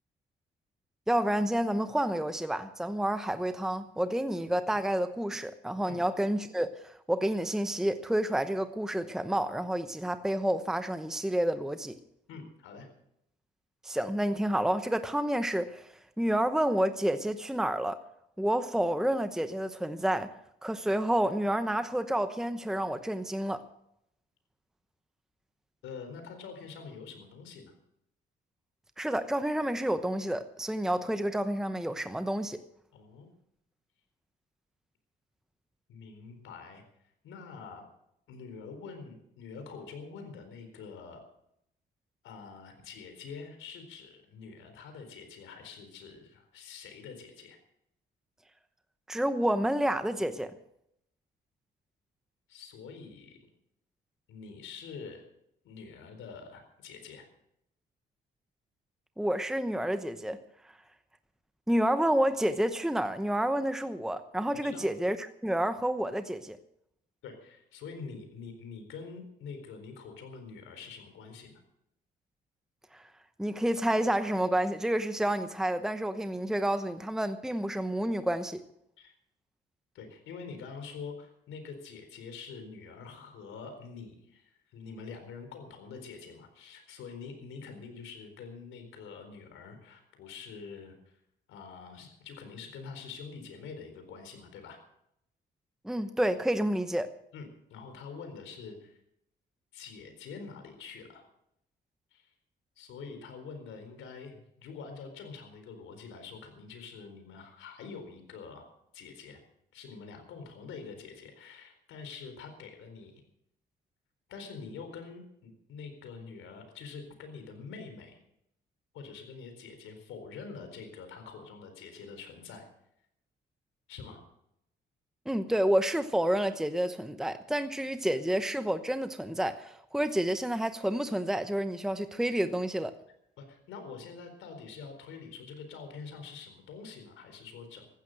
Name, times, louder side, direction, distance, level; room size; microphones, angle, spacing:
voice 1, 1.1-12.0 13.8-15.9 16.2-18.0 18.4-20.3 20.6-23.6 29.0-32.6 49.1-50.5 59.2-60.4 61.7-65.2 65.4-66.6 72.9-73.0 73.4-78.6 95.8-97.1 125.3-132.9, right 1 dB, ahead, 0.9 m, -29 dB
voice 2, 12.3-12.9 25.8-27.8 32.9-33.3 35.9-37.9 38.3-41.2 42.2-47.6 52.5-53.5 54.3-55.2 55.6-57.3 64.6-64.9 67.2-71.6 79.0-79.1 79.9-91.2 91.5-94.8 97.3-99.0 99.7-101.2 102.1-102.3 102.8-108.7 108.9-109.4 109.7-113.2 114.3-118.2 118.9-122.6 123.9-124.2 133.4-137.9, left 5 dB, 85° left, 4.2 m, -45 dB
15.5 x 12.5 x 6.5 m
cardioid pair, 90°, 20 cm